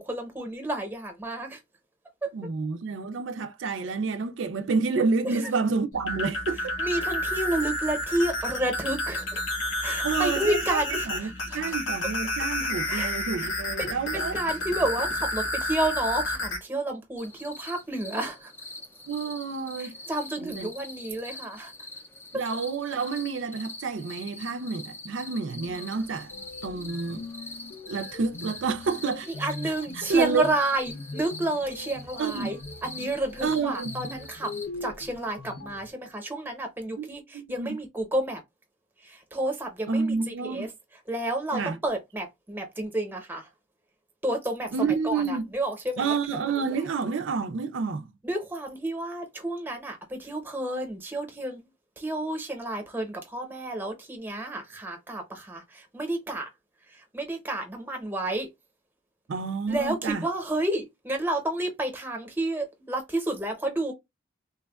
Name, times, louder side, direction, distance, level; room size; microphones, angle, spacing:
voice 1, 0.0-1.6 2.2-2.3 5.2-5.5 6.8-9.4 9.8-11.8 12.9-13.5 13.8-18.5 19.8-21.7 29.4-34.5 34.8-38.4 39.0-40.7 41.1-43.5 44.2-46.2 48.2-51.6 52.0-56.5 56.9-58.5 59.7-63.9, right 1 dB, 10° right, 0.8 m, -30 dB
voice 2, 2.3-6.8 10.0-14.4 19.1-20.0 20.4-20.7 22.3-26.3 26.6-27.3 27.9-29.5 29.9-30.5 32.2-32.5 33.4-33.9 37.0-37.1 37.3-37.8 39.9-40.7 41.5-41.8 44.7-45.5 46.0-48.1 59.3-60.2, right 4 dB, 80° right, 0.4 m, -29 dB
sound 1, 5.9-16.6, left 1 dB, 85° left, 1.2 m, -30 dB
sound 2, 17.2-34.7, left 2 dB, 10° left, 0.4 m, -44 dB
sound 3, 25.6-35.9, left 3 dB, 55° left, 0.6 m, -42 dB
3.3 x 2.2 x 2.3 m
head